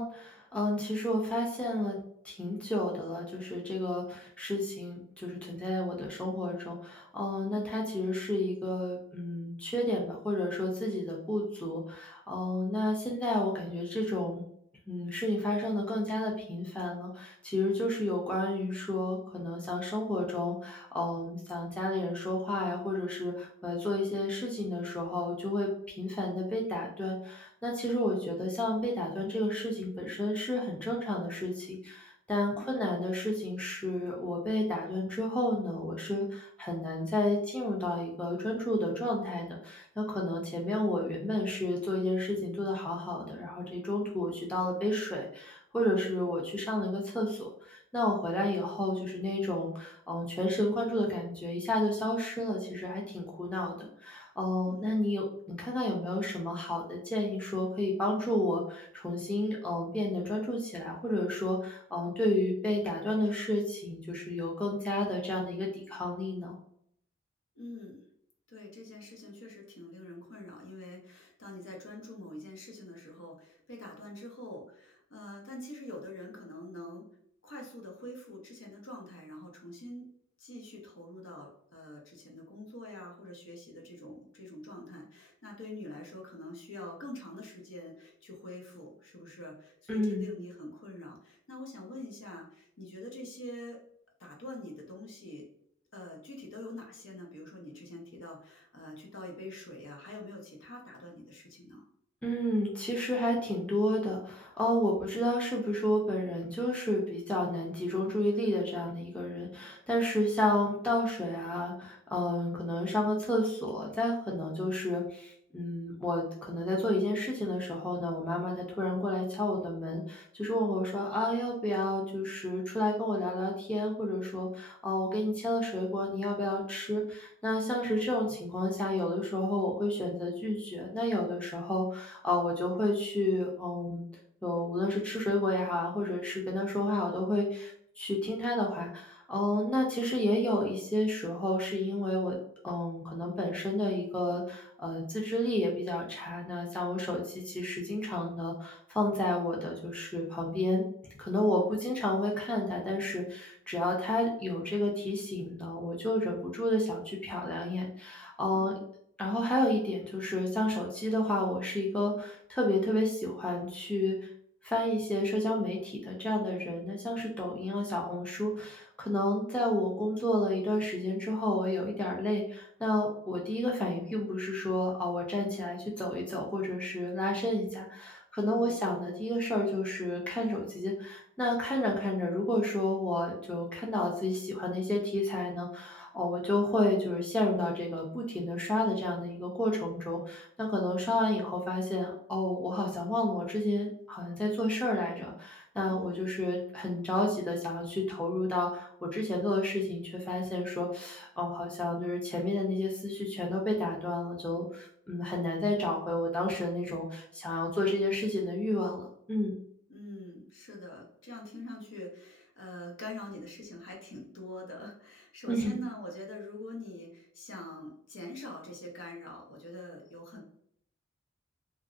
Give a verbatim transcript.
嗯，其实我发现了挺久的了，就是这个事情就是存在在我的生活中。嗯，那它其实是一个嗯缺点吧，或者说自己的不足。嗯，那现在我感觉这种嗯事情发生的更加的频繁了，其实就是有关于说，可能像生活中，嗯，像家里人说话呀，或者是我在做一些事情的时候，就会频繁的被打断。那其实我觉得像被打断这个事情本身是很正常的事情，但困难的事情是我被打断之后呢，我是很难再进入到一个专注的状态的。那可能前面我原本是做一件事情做得好好的，然后这中途我去倒了杯水，或者是我去上了一个厕所，那我回来以后就是那种嗯全神贯注的感觉一下就消失了，其实还挺苦恼的。哦，那你有你看看有没有什么好的建议说可以帮助我重新，嗯变得专注起来，或者说，嗯对于被打断的事情，就是有更加的这样的一个抵抗力呢？嗯，对，这件事情确实挺令人困扰，因为当你在专注某一件事情的时候，被打断之后，呃，但其实有的人可能能快速的恢复之前的状态，然后重新继续投入到呃之前的工作呀或者学习的这种这种状态。那对于你来说，可能需要更长的时间去恢复，是不是？所以这嗯。令你很困扰。那我想问一下，你觉得这些打断你的东西，呃，具体都有哪些呢？比如说你之前提到，呃，去倒一杯水呀，还有没有其他打断你的事情呢？嗯，其实还挺多的。哦，我不知道是不是我本人就是比较难集中注意力的这样的一个人，但是像倒水啊，嗯，可能上个厕所，再可能就是，嗯，我可能在做一件事情的时候呢，我妈妈她突然过来敲我的门，就是问我说啊，要不要就是出来跟我聊聊天，或者说，哦，我给你切了水果，你要不要吃？那像是这种情况下，有的时候我会选择拒绝，那有的时候呃，我就会去，嗯，就无论是吃水果也好啊，或者是跟他说话，我都会去听他的话。嗯，那其实也有一些时候是因为我，嗯，可能本身的一个呃自制力也比较差。那像我手机其实经常的放在我的就是旁边，可能我不经常会看它，但是只要它有这个提醒呢，我就忍不住的想去瞟两眼。嗯，然后还有一点就是像手机的话，我是一个特别特别喜欢去翻一些社交媒体的这样的人。那像是抖音啊、小红书，可能在我工作了一段时间之后，我有一点儿累，那我第一个反应并不是说，哦，我站起来去走一走，或者是拉伸一下，可能我想的第一个事儿就是看手机。那看着看着，如果说我就看到自己喜欢的一些题材呢，哦，我就会就是陷入到这个不停的刷的这样的一个过程中。那可能刷完以后发现，哦，我好像忘了我之前好像在做事儿来着。那我就是很着急的想要去投入到我之前做的事情，却发现说，哦，好像就是前面的那些思绪全都被打断了，就，嗯，很难再找回我当时的那种想要做这件事情的欲望了。嗯。嗯，是的，这样听上去，呃，干扰你的事情还挺多的。首先呢，我觉得如果你想减少这些干扰，我觉得有很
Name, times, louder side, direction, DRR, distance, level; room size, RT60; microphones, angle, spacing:
voice 1, 0.0-2.0 2.2-14.4 14.9-66.6 89.9-90.3 102.2-134.0 134.4-142.4 142.6-150.8 151.2-158.8 159.2-164.3 164.6-209.5 215.5-215.7, left 1 dB, 5° left, -4 dB, 0.5 m, -31 dB
voice 2, 67.6-68.0 68.5-77.1 77.4-80.1 80.4-93.8 94.2-95.4 95.9-101.8 151.4-151.7 158.5-158.8 178.4-178.8 195.8-196.2 209.9-220.4, left 1 dB, 70° left, 0 dB, 0.8 m, -45 dB
3.0 x 2.6 x 2.5 m, 0.66 s
head